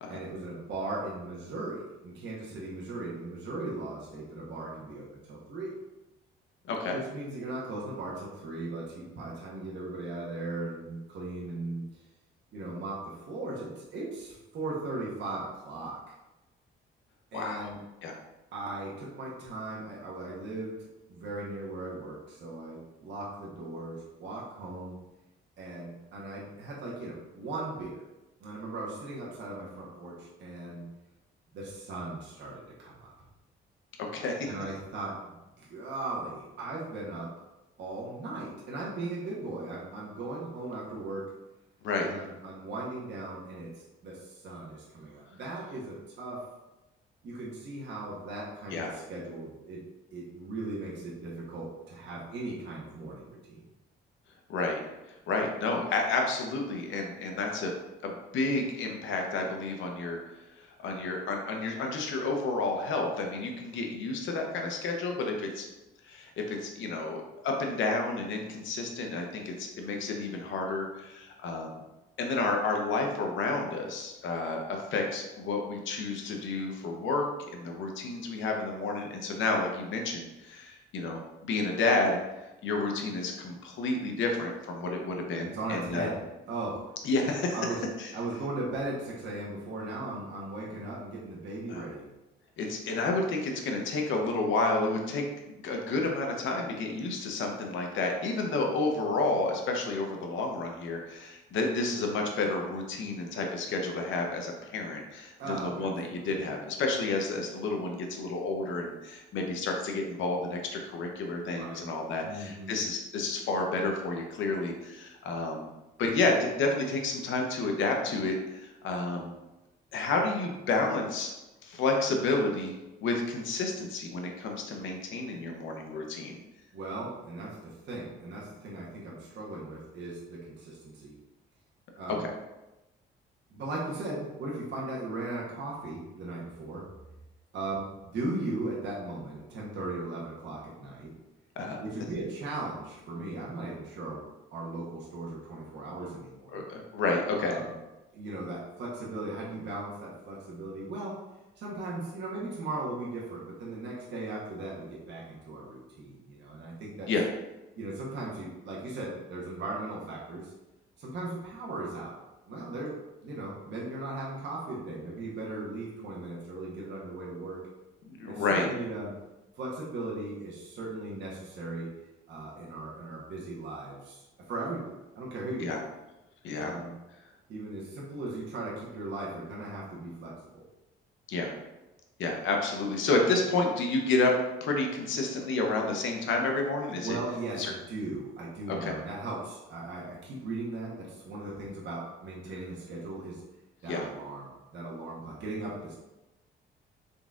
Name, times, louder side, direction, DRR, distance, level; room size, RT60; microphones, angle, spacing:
voice 1, 0.1-5.7 6.9-11.8 12.5-16.1 17.3-17.8 18.5-20.8 21.1-25.0 25.6-28.0 28.4-30.9 31.5-33.1 34.5-35.2 35.6-37.3 37.8-41.3 42.0-46.5 47.2-49.8 50.1-53.6 85.4-86.2 86.5-86.9 87.5-87.8 88.1-92.1 105.4-106.4 111.5-111.9 112.2-112.8 126.7-131.2 132.0-132.2 133.5-136.9 137.5-141.1 141.8-144.2 144.5-146.6 147.4-147.8 148.1-151.2 151.6-157.1 157.8-160.5 161.0-162.2 162.5-162.9 163.2-167.6 168.3-169.1 169.5-171.9 172.3-174.9 175.1-175.8 176.6-176.9 177.5-180.6 187.0-193.4 193.8-195.9, right 2 dB, 65° right, -5 dB, 1.0 m, -38 dB
voice 2, 17.3-17.7 18.0-18.2 34.0-34.5 41.8-42.1 48.7-49.0 54.5-54.8 55.1-57.7 58.0-60.2 60.6-65.7 66.0-71.8 72.2-77.3 77.5-82.2 82.6-86.1 87.0-87.6 88.0-88.1 91.7-91.8 92.6-95.2 95.6-115.7 116.0-119.4 119.9-121.3 121.6-122.7 123.0-126.4 132.1-132.2 141.6-141.8 146.5-147.6 157.1-157.3 168.1-168.7 175.6-175.8 176.4-176.8 181.3-181.5 182.2-184.3 184.6-187.2 187.5-187.7 188.7-188.9 193.9-194.1, left 3 dB, 75° left, 2 dB, 0.7 m, -30 dB
3.9 x 3.6 x 2.4 m, 1.0 s
cardioid pair, 90°, 20 cm